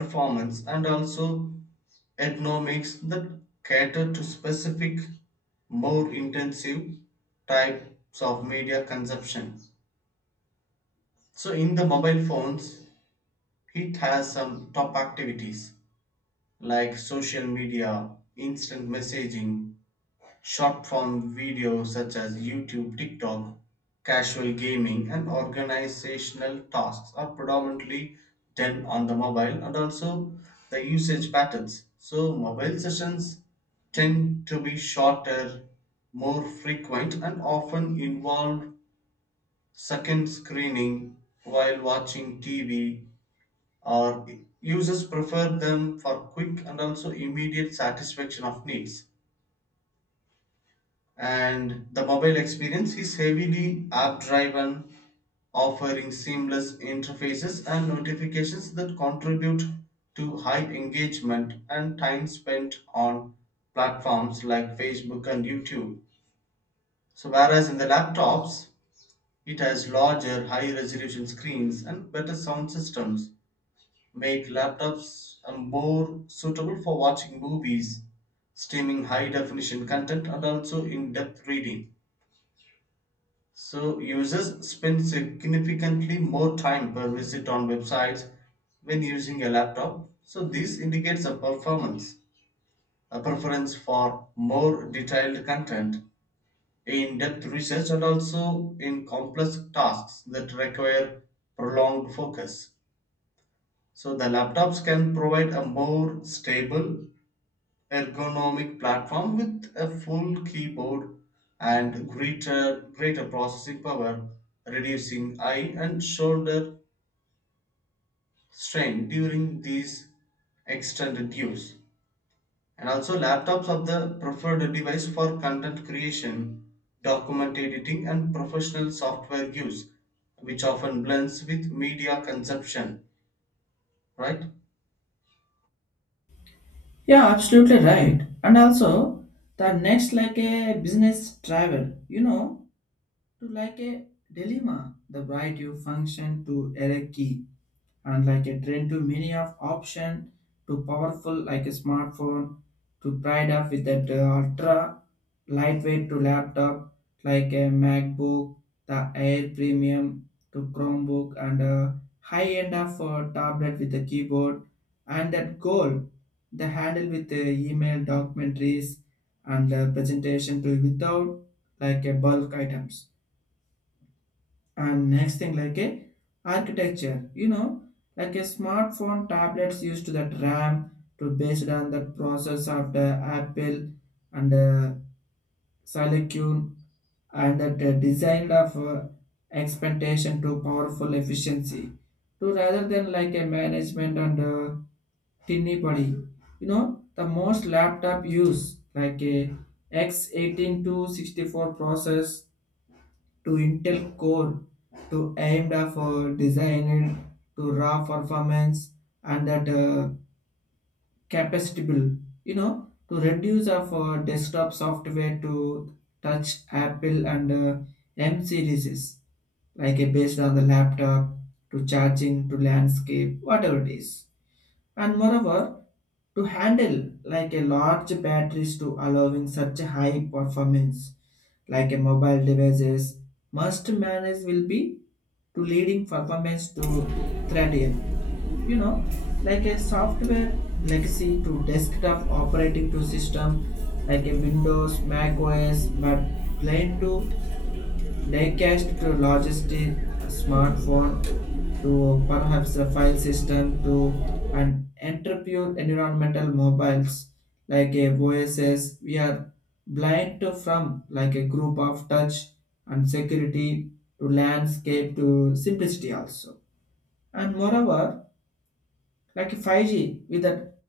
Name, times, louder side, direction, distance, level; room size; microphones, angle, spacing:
voice 1, 0.0-1.6 2.2-5.2 5.7-7.0 7.5-9.6 11.4-12.9 13.7-15.7 16.6-19.7 20.2-23.5 24.0-28.1 28.6-33.4 33.9-35.7 36.1-38.7 39.8-41.1 41.4-43.0 43.8-49.0 51.2-55.0 55.5-59.8 60.2-63.3 63.7-66.0 67.2-68.7 69.5-73.3 74.1-78.0 78.6-81.8 83.6-88.3 88.8-92.1 93.1-96.0 96.9-101.2 101.6-102.7 104.0-107.1 107.9-111.1 111.6-114.3 114.7-116.8 118.5-120.0 120.7-121.8 122.8-126.6 127.0-129.8 130.4-133.0 134.2-134.5, equal, 15° left, 0.9 m, -27 dB
voice 2, 137.1-139.2 139.6-142.6 143.4-144.0 144.4-147.4 148.0-150.2 150.7-152.5 153.0-155.0 155.5-156.9 157.2-158.5 158.9-160.2 160.5-164.6 165.1-166.1 166.5-168.9 169.4-171.4 171.8-173.0 174.8-176.0 176.4-177.9 178.2-180.9 181.2-183.9 184.3-185.0 185.9-186.8 187.3-189.1 189.5-191.9 192.4-194.8 195.5-196.3 196.6-199.6 199.9-202.4 203.4-204.6 204.9-207.3 207.6-208.9 209.2-210.2 211.3-215.9 216.2-217.9 218.2-219.1 219.8-221.5 221.7-224.2 225.0-225.8 226.4-231.1 231.7-233.2 233.5-235.0 235.5-237.2 237.5-238.0 238.7-239.1 239.4-240.6 240.8-243.6 244.1-246.3 246.6-247.3 248.2-251.3 251.8-254.3 254.5-257.2 257.7-259.5 259.9-262.5 262.9-263.9 264.2-266.5 267.3-268.2 269.4-270.7, left 2 dB, 40° left, 0.4 m, -24 dB
Chatter, 236.8-254.7, equal, 30° right, 0.8 m, -26 dB
2.9 x 2.2 x 2.3 m
head